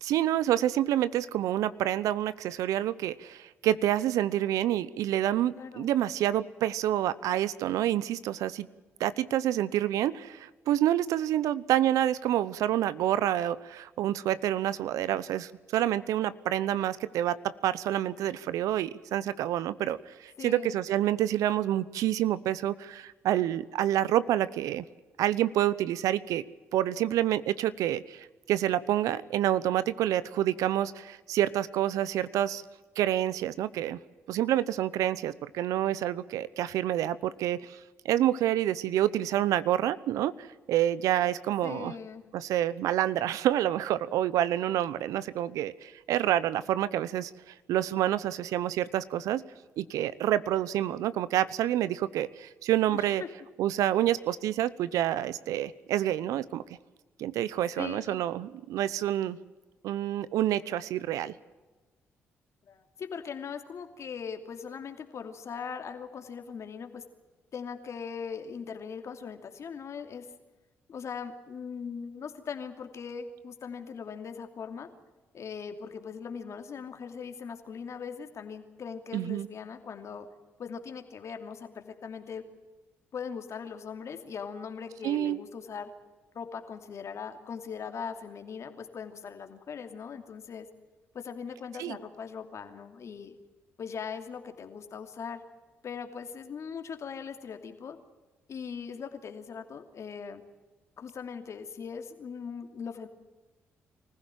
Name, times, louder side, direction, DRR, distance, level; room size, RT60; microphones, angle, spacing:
voice 1, 0.0-8.7 9.0-17.4 17.6-24.8 25.2-26.4 26.7-32.6 33.0-34.0 34.3-37.8 38.0-41.9 42.3-47.3 47.7-49.4 49.8-53.2 53.6-56.6 57.2-59.4 59.8-61.3 79.1-79.5 85.0-85.4 91.8-92.0, right 12 dB, 75° right, 17 dB, 0.8 m, -28 dB
voice 2, 5.5-5.9 20.4-20.8 41.6-42.3 52.9-53.3 57.8-58.2 62.6-67.0 67.5-70.3 70.9-74.9 75.3-80.3 80.6-82.4 83.1-85.9 86.3-90.7 91.1-93.4 93.8-95.4 95.8-98.0 98.5-100.4 101.0-103.1, left 6 dB, 55° left, 6 dB, 2.7 m, -40 dB
24.5 x 15.5 x 9.1 m, 1.2 s
hypercardioid pair, 50°, 6 cm